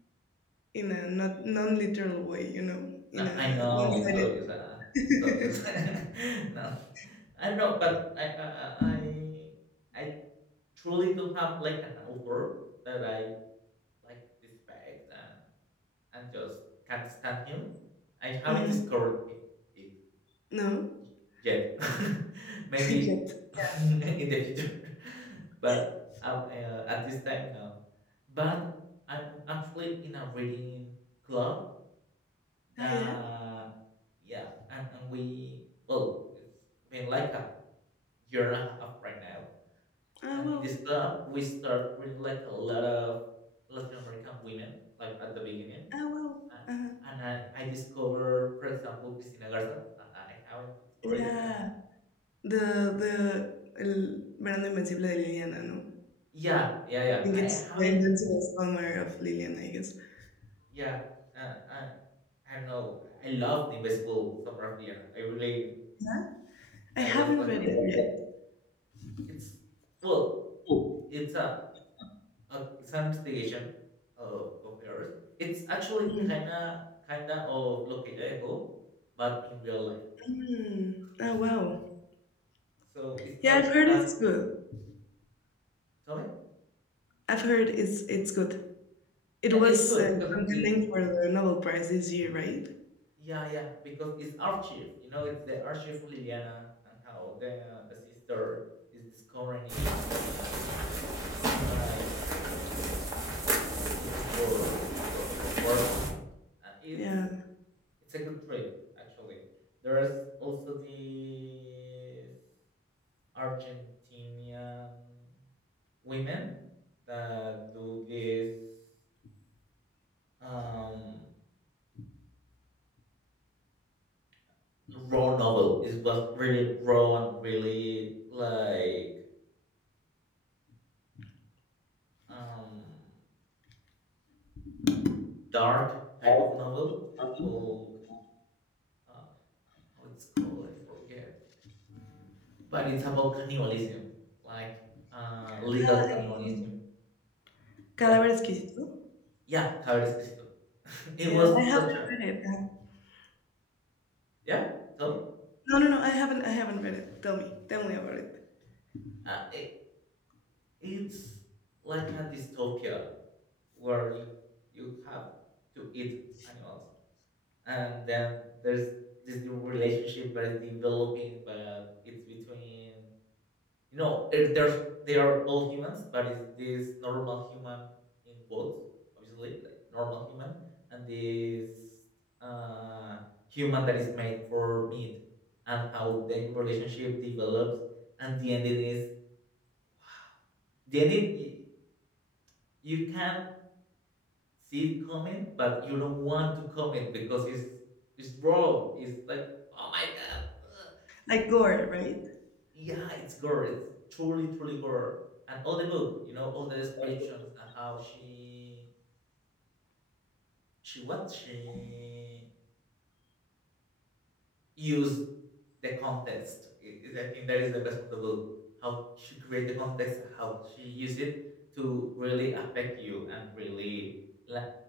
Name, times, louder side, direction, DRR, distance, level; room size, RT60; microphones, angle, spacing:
voice 1, 0.7-4.3 4.9-5.5 7.0-7.1 8.8-9.0 18.5-18.8 20.5-20.9 22.8-23.2 23.6-23.8 32.8-33.2 40.2-40.7 45.9-46.4 46.7-47.0 51.0-51.7 52.4-53.5 53.8-55.8 57.2-57.4 57.8-60.1 66.0-66.3 67.0-68.1 69.0-69.3 70.7-70.8 76.1-76.3 80.3-81.8 83.4-84.4 87.3-88.6 89.4-92.7 106.9-107.4 134.7-135.1 136.2-136.4 137.2-137.5 138.1-138.2 140.4-140.5 145.5-146.7 148.0-148.9 151.3-151.8 152.1-152.7 155.7-158.3 158.9-159.1 162.1-162.2 201.3-202.2 207.0-207.3, left 3 dB, 60° left, 7 dB, 0.3 m, -29 dB
voice 2, 3.1-4.8 5.2-9.5 9.9-10.1 10.8-12.5 12.8-13.3 14.0-14.1 14.7-15.3 16.1-16.5 16.9-17.7 18.2-19.1 19.8-19.9 21.4-23.0 23.5-24.7 25.0-25.8 26.2-27.7 28.3-28.6 29.1-30.9 31.3-31.5 32.8-33.7 34.2-35.6 35.9-36.1 36.9-37.4 38.3-39.4 40.3-43.1 43.7-44.7 45.0-45.9 46.5-46.6 47.0-50.7 51.0-51.6 56.3-57.9 60.7-61.0 61.3-61.9 62.5-62.9 63.2-65.7 67.0-67.5 70.0-70.2 71.1-71.5 72.5-73.7 74.2-75.1 75.4-76.8 77.1-78.6 79.2-80.0 82.9-83.6 83.9-84.0 86.1-86.3 89.5-90.0 90.5-90.6 93.2-93.7 94.0-98.5 98.9-99.0 99.3-100.6 101.6-102.1 104.0-104.8 105.1-106.0 106.6-107.0 108.1-108.6 109.2-109.4 109.8-110.1 110.4-112.3 113.3-114.9 116.0-116.5 117.1-118.5 120.4-121.2 124.9-129.0 132.3-133.0 135.5-135.8 136.2-136.3 136.6-137.0 137.4-137.9 139.1-139.2 140.0-140.1 140.9-141.3 142.7-144.1 144.4-144.7 145.1-146.7 148.0-148.2 149.5-150.3 150.8-152.0 154.5-154.6 155.0-155.2 159.2-159.6 160.8-161.3 161.8-163.0 163.8-164.3 164.7-165.2 165.8-166.1 166.4-166.8 167.7-168.4 168.6-168.8 169.2-173.0 173.9-174.8 175.0-177.8 178.3-178.7 179.2-179.5 179.9-180.5 180.9-181.6 182.4-183.2 183.5-185.1 185.7-187.7 188.2-189.0 190.0-190.3 190.9-191.5 192.8-193.4 194.7-197.6 198.2-199.4 199.7-200.9 202.7-203.7 204.2-205.1 205.5-208.8 210.8-212.4 214.8-215.2 215.8-216.4 216.8-218.4 218.8-221.3 221.8-224.1 224.5-224.6, left 1 dB, 70° right, -2 dB, 0.9 m, -33 dB
sound 1, 99.7-106.1, right 1 dB, 20° right, 0.4 m, -33 dB
3.2 x 2.9 x 2.4 m, 0.78 s
head